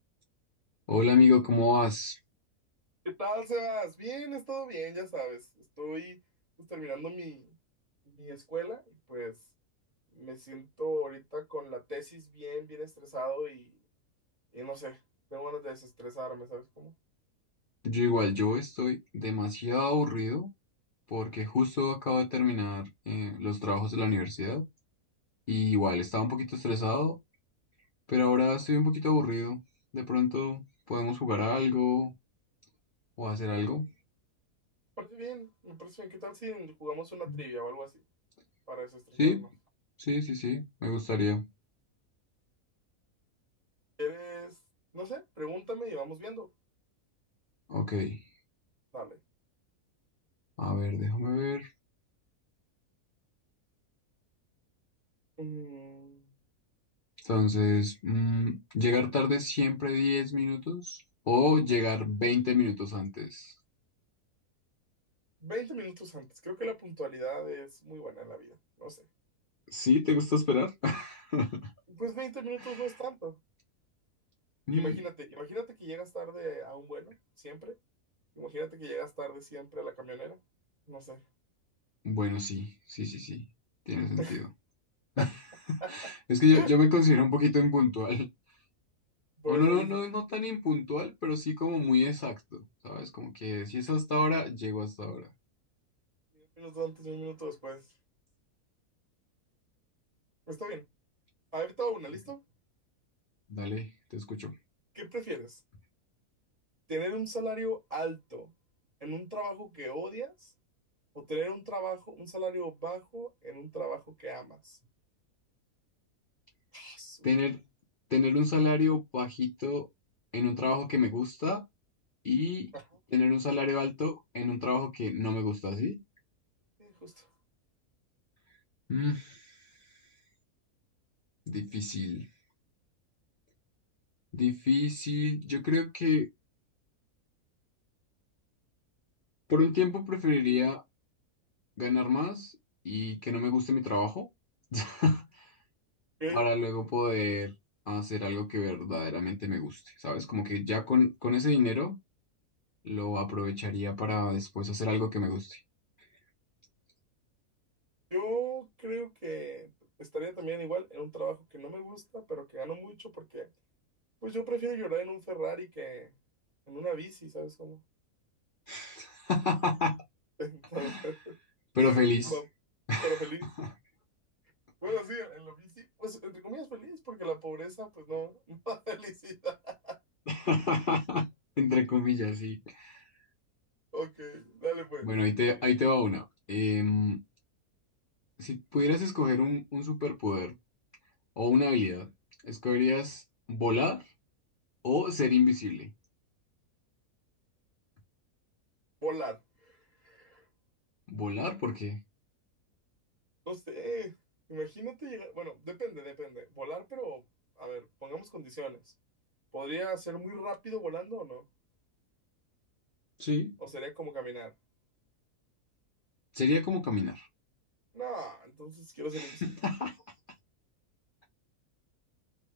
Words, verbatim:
Hola amigo, ¿cómo vas? ¿Qué tal, Sebas? Bien, es todo bien, ya sabes. Estoy pues, terminando mi, mi escuela y pues me siento ahorita con la tesis bien, bien estresado y, y no sé, tengo ganas de desestresarme, ¿sabes cómo? Yo igual, yo estoy demasiado aburrido porque justo acabo de terminar eh, los trabajos de la universidad y igual estaba un poquito estresado, pero ahora estoy un poquito aburrido. De pronto podemos jugar a algo o hacer algo. Me parece bien, me parece bien. ¿Qué tal si jugamos una trivia o algo así para Sí, desestresarnos? sí, sí, sí, me gustaría. ¿Quieres, no sé, pregúntame y vamos viendo? Ok, Dale. a ver, déjame ver. Mm, Entonces, mm, ¿llegar tarde siempre diez minutos o llegar veinte minutos antes? veinte minutos antes. Creo que la puntualidad es muy buena en la vida. No sé. ¿Sí? ¿Te gusta esperar? Pues veinte minutos no es tanto. Mm, Imagínate, imagínate que llegas tarde a un vuelo, siempre. Imagínate que llegas tarde siempre a la camionera. No sé. Bueno, sí, sí, sí, sí, tiene sentido. Es que yo, yo me considero un poquito impuntual. O Por no, eso no, no, dices, no tan impuntual, pero sí como muy exacto, ¿sabes? Como que si es hasta ahora, llego hasta ahora. diez minutos antes y un minuto después. Está bien. Ahorita va una, ¿listo? Dale, te escucho. ¿Qué prefieres? ¿Tener un salario alto en un trabajo que odias o tener un trabajo, un salario bajo en un trabajo que amas? Ah, su- Tener, tener un salario bajito en un trabajo que me gusta y Ajá, tener un salario alto en un trabajo que no me gusta, ¿sí? sí, justo. Mm, difícil. Difícil. Yo creo que por un tiempo preferiría ganar más y que no me guste mi trabajo ¿Qué? para luego poder hacer algo que verdaderamente me guste, ¿sabes? Como que ya con, con ese dinero lo aprovecharía para después hacer algo que me guste. Yo creo que estaría también igual en un trabajo que no me gusta, pero que gano mucho porque, pues yo prefiero llorar en un Ferrari que en una bici, ¿sabes cómo? Entonces, Pero feliz. va- pero feliz. Bueno, sí, en la bici, pues entre comillas feliz porque la pobreza, pues no, no da felicidad. Entre comillas, sí. Ok, dale Bueno, pues. ahí te, ahí te va una. Em, si pudieras escoger un, un superpoder o una habilidad, ¿escogerías volar o ser invisible? Volar. ¿Volar? ¿Por qué? No sé, imagínate llegar, bueno, depende, depende. Volar, pero, a ver, pongamos condiciones. ¿Podría ser muy rápido volando o no? Sí. ¿O sería como caminar? Sería como caminar. No, entonces quiero ser invisible.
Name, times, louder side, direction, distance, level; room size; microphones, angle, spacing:
voice 1, 0.9-2.2 17.8-20.5 21.1-24.6 25.5-27.2 28.1-29.6 29.9-32.1 33.2-33.9 37.3-37.4 39.2-39.4 40.0-41.5 47.7-48.2 50.6-51.7 57.2-61.0 61.3-63.5 69.7-71.7 72.6-72.9 74.7-75.0 82.0-83.4 83.9-84.5 85.2-85.3 85.7-88.3 89.5-92.4 92.8-95.3 103.5-104.5 117.2-117.6 118.1-119.9 120.3-121.6 122.2-122.7 123.1-126.0 128.9-129.5 131.5-132.3 134.3-136.3 139.5-140.8 141.8-142.5 142.8-144.3 144.7-145.5 146.3-147.5 147.9-152.0 152.8-155.6 168.7-170.0 170.7-171.0 171.7-172.3 172.9-173.2 173.6-173.7 180.3-181.3 181.6-183.0 185.0-187.2 188.4-190.5 191.4-192.1 192.4-193.2 193.5-194.0 194.8-195.9 201.1-202.0 213.2-213.5 216.3-217.3 219.1-219.9, left 4 dB, 50° left, 0.6 m, -28 dB
voice 2, 3.2-5.5 5.8-6.2 6.7-7.5 8.1-9.3 10.1-13.7 14.5-15.0 15.3-16.9 35.0-37.9 38.7-39.5 44.0-44.6 44.9-46.5 48.9-49.2 55.4-56.4 65.4-69.0 71.9-73.3 74.7-77.7 78.4-80.4 80.9-81.2 84.2-84.4 85.2-85.3 85.8-85.9 86.5-86.7 89.4-90.0 96.6-97.9 100.5-100.8 101.5-102.4 104.9-105.6 106.9-108.5 109.0-110.5 111.1-114.8 116.7-117.3 122.7-122.8 126.8-127.3 146.2-146.4 158.1-159.7 160.0-163.5 164.2-166.2 166.7-167.8 170.4-171.3 171.8-172.4 173.0-173.5 174.8-180.0 183.9-185.1 199.0-199.4 199.7-199.8 200.0-200.4 203.5-204.1 204.5-207.2 207.6-208.8 209.5-211.4 213.6-214.5 217.9-219.5, right 2 dB, 30° right, 0.8 m, -38 dB
3.2 x 2.1 x 3.3 m
omnidirectional pair, 1.6 m